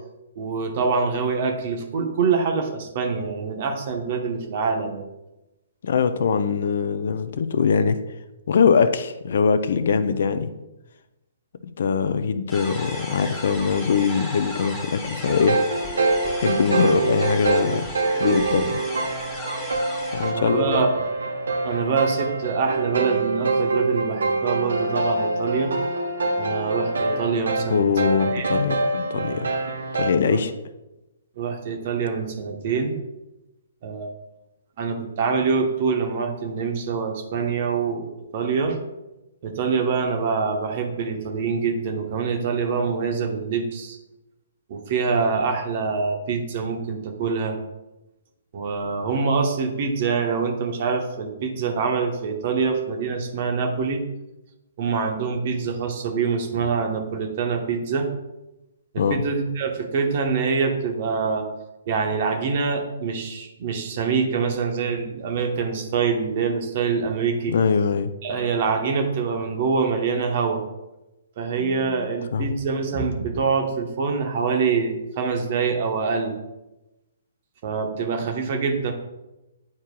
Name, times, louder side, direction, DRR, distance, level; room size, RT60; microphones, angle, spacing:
voice 1, 0.4-5.0 20.3-21.1 21.6-25.7 26.4-28.6 30.3-30.4 31.4-33.0 33.8-34.1 34.8-38.8 39.4-44.0 44.7-47.6 48.5-54.0 54.8-58.1 58.9-61.5 61.9-67.6 68.2-70.6 71.4-76.4 77.6-78.9, right 5 dB, 45° right, 3 dB, 1.0 m, -25 dB
voice 2, 5.8-8.0 8.5-10.5 11.8-15.6 16.4-17.8 18.2-18.8 20.1-20.8 27.7-29.5 29.9-30.5 59.0-59.2 67.5-68.1 71.6-72.1 72.3-72.6, left 6 dB, 60° left, 10 dB, 0.5 m, -22 dB
sound 1, 12.5-20.3, left 1 dB, 5° left, 1.7 m, -35 dB
sound 2, 15.3-30.1, right 3 dB, 70° right, 0.9 m, -25 dB
9.4 x 4.6 x 2.3 m, 0.98 s
figure-of-eight pair, 125°, 0 cm